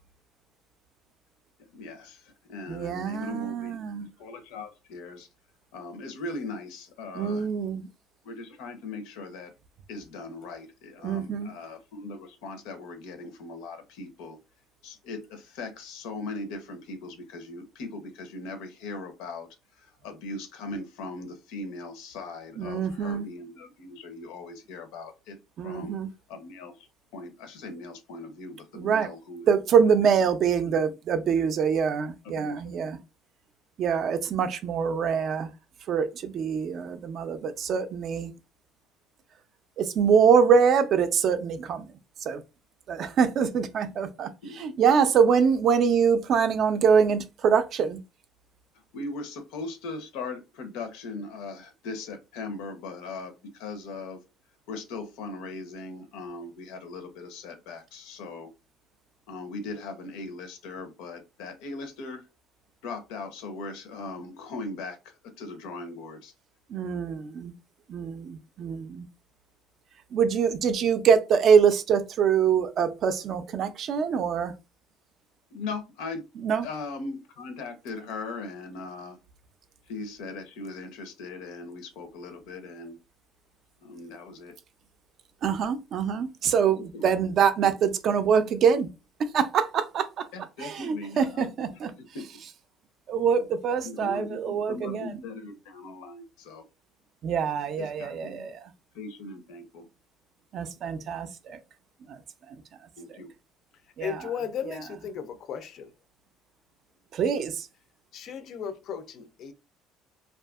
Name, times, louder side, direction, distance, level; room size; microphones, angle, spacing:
voice 1, 1.7-3.8 4.2-5.3 5.7-7.5 8.2-9.5 9.9-14.4 14.8-25.4 25.6-25.9 26.3-26.9 27.1-29.5 29.8-30.0 30.6-30.8 32.2-32.7 44.4-44.7 48.9-54.2 54.7-58.5 59.3-62.2 62.8-66.3 75.5-76.3 76.6-79.2 79.9-83.0 83.8-84.5 86.9-87.3 90.3-91.5 92.0-92.2 93.8-96.6 97.8-98.5 98.9-99.9 103.0-103.3, left 3 dB, 85° left, 0.7 m, -39 dB
voice 2, 2.7-4.1 7.2-7.9 11.0-11.5 22.6-23.3 25.6-26.1 28.7-29.1 29.5-33.0 33.8-35.5 35.9-38.3 39.8-41.9 42.2-42.4 42.9-48.0 66.7-67.5 67.9-69.1 70.1-74.5 76.4-76.7 85.4-88.9 89.3-90.3 90.6-91.9 93.1-95.1 97.2-98.6 100.5-101.6 102.1-102.2 102.5-102.6 103.1-103.2 104.0-104.3 104.6-104.8 107.1-107.7, right 6 dB, 45° right, 0.4 m, -24 dB
voice 3, 104.0-105.9 108.1-109.5, left 7 dB, 50° left, 0.4 m, -35 dB
2.6 x 2.4 x 2.3 m
cardioid pair, 150°, 0 cm